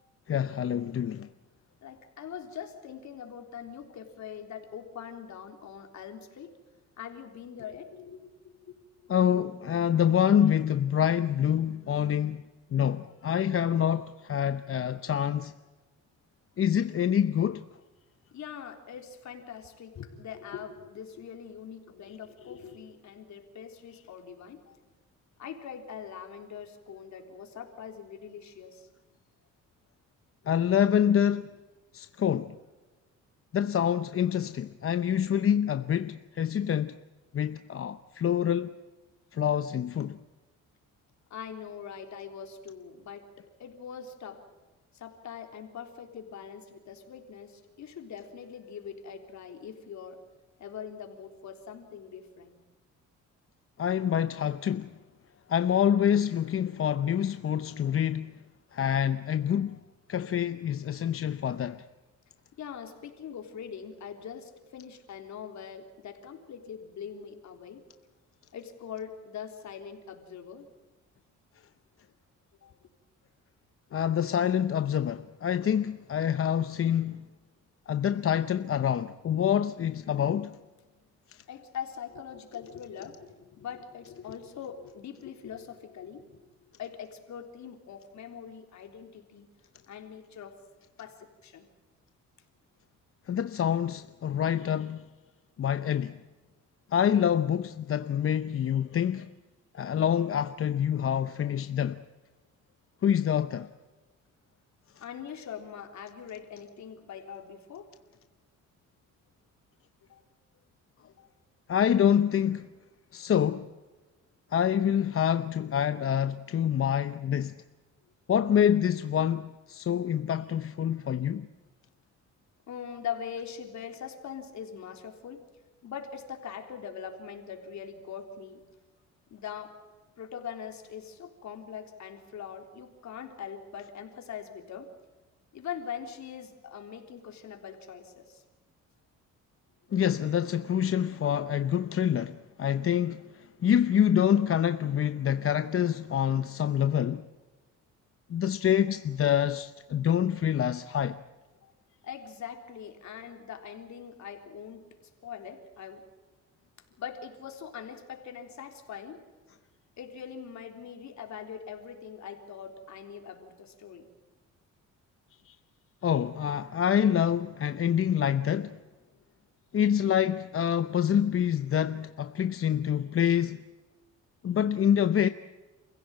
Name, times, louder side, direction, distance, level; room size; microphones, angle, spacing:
voice 1, 0.3-1.3 9.1-12.4 12.7-15.5 16.6-17.6 30.5-31.5 31.9-32.5 33.5-37.0 37.3-38.7 39.3-40.2 53.8-54.9 55.5-58.3 58.7-59.8 60.1-61.8 73.9-77.3 77.9-80.6 81.3-81.4 93.3-95.0 95.6-96.2 96.9-99.3 99.7-102.0 103.0-103.7 111.7-112.7 113.1-113.7 114.5-117.5 118.3-121.5 139.9-147.2 148.3-151.2 165.5-165.6 166.0-168.8 169.7-173.6 174.4-175.3, left 9 dB, 45° left, 0.8 m, -26 dB
voice 2, 1.8-6.5 7.0-8.7 13.0-13.1 15.0-15.1 18.3-24.8 25.4-28.9 41.3-43.3 43.6-44.4 44.9-50.2 50.6-52.6 62.6-67.8 68.5-70.7 72.6-72.7 81.5-89.5 89.9-90.6 91.0-91.7 105.0-107.9 110.1-110.2 111.2-111.3 122.7-125.5 125.8-128.6 129.3-129.8 130.2-134.9 135.5-138.4 151.6-151.7 152.0-156.0 157.0-159.2 160.0-164.1, left 8 dB, 65° left, 3.7 m, -42 dB
28.5 x 16.0 x 9.0 m
cardioid pair, 90°, 30 cm